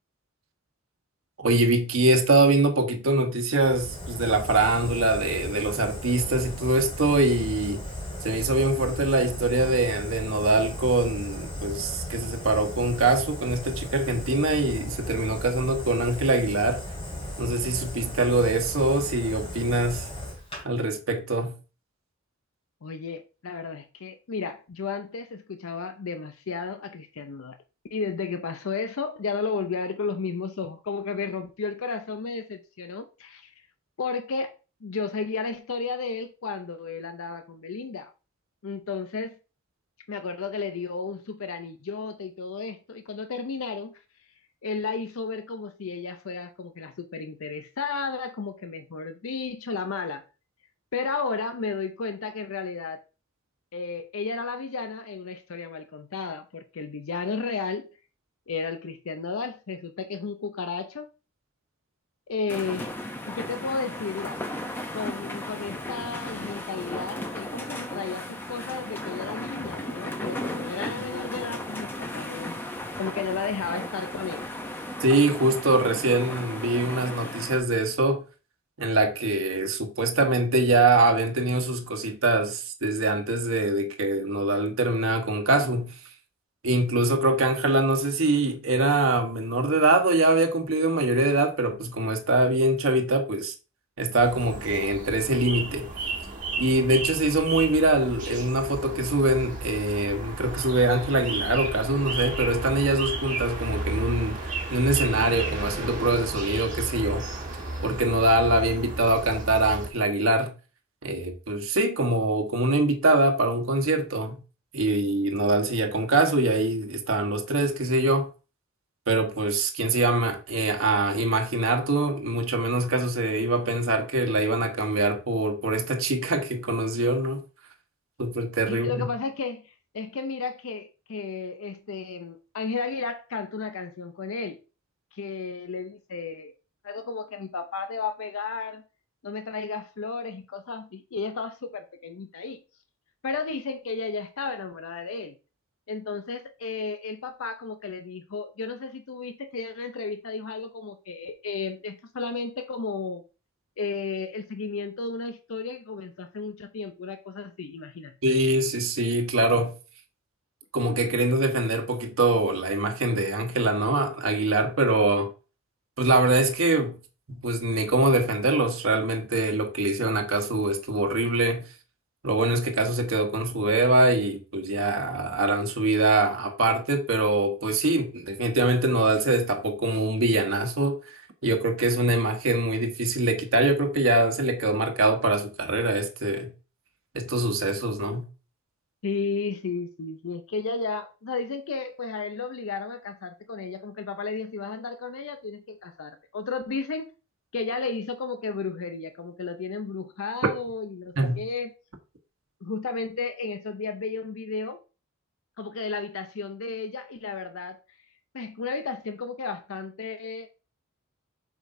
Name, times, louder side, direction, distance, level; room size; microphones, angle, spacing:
voice 1, 1.4-7.8 8.2-16.8 17.4-20.1 20.6-21.5 75.0-78.2 78.8-85.9 86.6-93.5 94.0-95.9 96.6-104.4 104.7-107.3 107.8-110.5 111.0-114.4 114.7-118.3 119.1-127.4 128.2-129.1 158.2-159.7 160.7-165.3 166.0-167.0 167.3-171.6 172.2-181.0 181.4-186.5 187.1-188.2 201.2-201.4, right 2 dB, 85° right, 1.2 m, -23 dB
Fire, 3.6-20.6, left 1 dB, 30° left, 2.5 m, -36 dB
voice 2, 22.8-27.6 27.9-33.5 34.0-34.5 34.8-38.1 38.6-39.3 40.1-43.9 44.6-50.2 50.9-53.0 53.7-57.9 58.5-61.1 62.3-62.9 63.3-64.4 64.9-72.5 73.0-74.5 128.7-134.6 135.1-136.5 136.8-138.8 139.2-142.6 143.2-145.4 145.9-153.2 153.8-158.1 189.0-197.1 197.5-201.7 202.6-204.8 205.6-207.8 208.3-210.5, left 4 dB, 90° left, 0.6 m, -33 dB
sound 1, 62.5-77.6, left 1 dB, 10° left, 0.6 m, -35 dB
sound 2, 94.2-109.9, right 2 dB, 40° right, 1.5 m, -33 dB
7.5 x 5.1 x 2.6 m
head